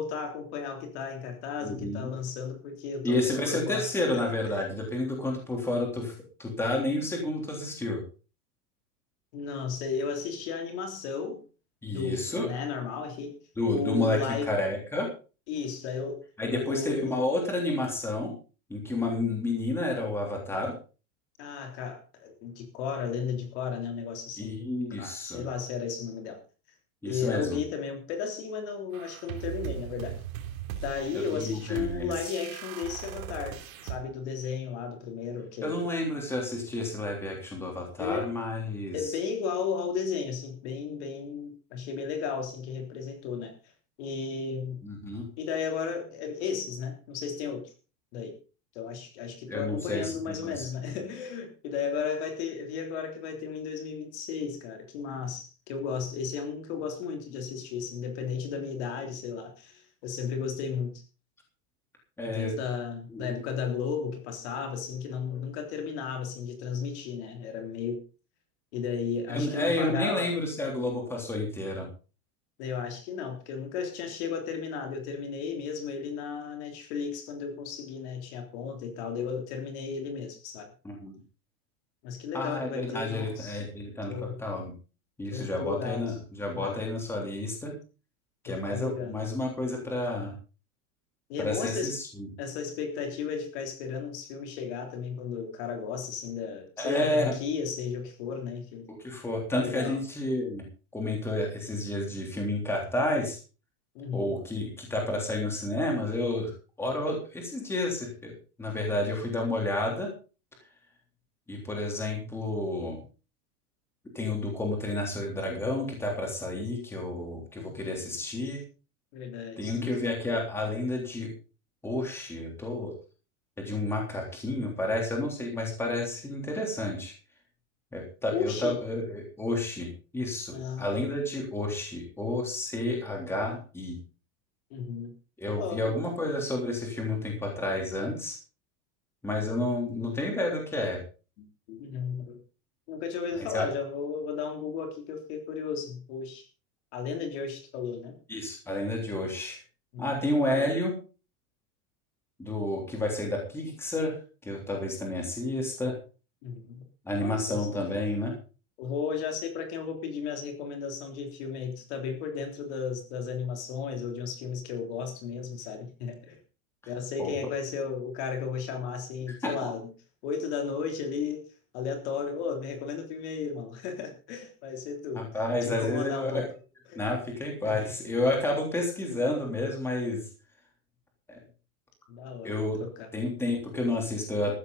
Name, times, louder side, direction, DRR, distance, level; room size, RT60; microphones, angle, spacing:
voice 1, 0.0-4.3 9.3-11.4 11.9-13.4 13.7-14.5 15.5-17.2 21.4-24.6 24.9-26.4 27.1-30.1 30.8-35.9 38.0-38.3 38.9-43.5 44.0-44.8 45.4-47.7 48.1-48.3 48.8-61.0 62.3-68.0 68.7-70.3 72.6-80.7 82.0-83.6 84.1-84.4 85.3-86.0 86.5-86.8 88.5-89.2 91.3-92.0 92.4-98.9 99.5-100.0 104.0-104.4 117.6-118.1 119.1-119.9 128.3-128.8 130.5-130.9 134.7-135.1 135.6-136.0 141.4-142.4 142.9-146.5 146.9-148.2 149.9-150.7 156.4-156.8 157.1-157.9 158.8-166.4 166.9-169.9 170.2-171.4 171.7-175.2 175.6-176.4 176.9-177.0 177.6-177.9 182.1-183.1, left 6 dB, 50° left, 4 dB, 3.5 m, -34 dB
voice 2, 1.6-2.1 3.0-6.1 6.4-8.0 11.8-12.5 13.6-15.1 16.4-18.3 18.7-20.7 24.4-25.4 27.0-27.6 31.1-32.3 35.6-39.1 44.8-45.3 49.5-50.9 62.2-62.5 63.1-63.4 69.3-71.9 80.8-81.1 82.3-84.7 85.2-87.7 88.4-90.3 91.4-92.3 96.8-97.3 98.9-100.6 100.9-103.4 104.1-106.5 106.8-108.3 108.6-110.1 111.5-113.0 114.2-118.6 119.6-121.3 121.8-122.9 123.6-127.1 127.9-134.0 135.4-138.4 139.2-141.0 143.4-143.7 148.3-149.6 150.0-151.0 152.4-154.2 154.4-156.0 157.1-158.3 167.2-167.3 169.4-169.7 175.2-176.5 177.0-180.2 181.3-181.4 182.4-182.8 183.1-184.5, left 2 dB, 5° left, 0 dB, 3.4 m, -30 dB
sound 1, 28.9-34.0, right 9 dB, 65° right, 3.2 m, -39 dB
14.5 x 14.0 x 4.1 m, 0.35 s
supercardioid pair, 175°, 44 cm